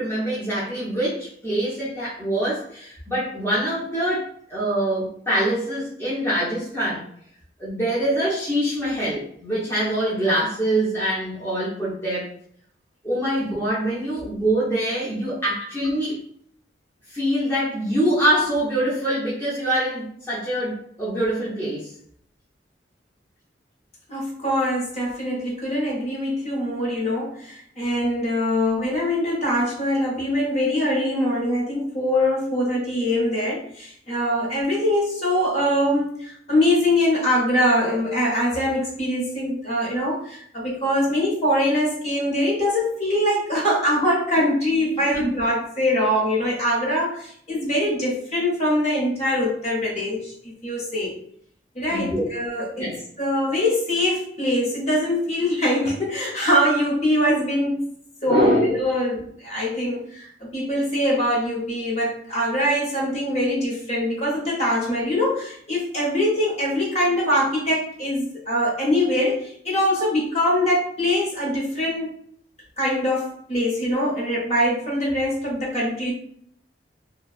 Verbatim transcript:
remember exactly which place it ha- was, but one of the uh, palaces in Rajasthan, there is a Sheesh Mahal which has all glasses and all put there. Oh my god, when you go there, you actually feel that you are so beautiful because you are in such a, a beautiful place. Of course, definitely. Couldn't agree with you more, you know. And uh, when I went to Taj Mahal, we went very early morning, I think four or four thirty a m there. Uh, everything is so um, amazing in Agra, uh, as I'm experiencing, uh, you know, uh, because many foreigners came there. It doesn't feel like our country, if I would not say wrong. You know, Agra is very different from the entire Uttar Pradesh, if you say. Right. Yes. Uh, it's Yes. a very safe place. It doesn't feel like how U P was been so, you know, I think people say about U P, but Agra is something very different because of the Taj Mahal. You know, if everything, every kind of architect is uh, anywhere, it also become that place a different kind of place, you know, right from the rest of the country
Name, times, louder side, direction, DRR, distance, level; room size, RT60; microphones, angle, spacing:
voice 1, 0.0-7.0 7.6-12.3 13.0-16.2 17.1-21.9 28.6-28.8 45.1-45.3 51.9-52.3 52.8-53.0 58.3-58.7, right 1 dB, 15° left, -10 dB, 0.7 m, -24 dB
voice 2, 24.1-51.1 51.7-57.8 58.2-72.1 72.8-76.1, left 1 dB, 35° left, -5 dB, 0.9 m, -23 dB
2.6 x 2.2 x 2.4 m, 0.64 s
head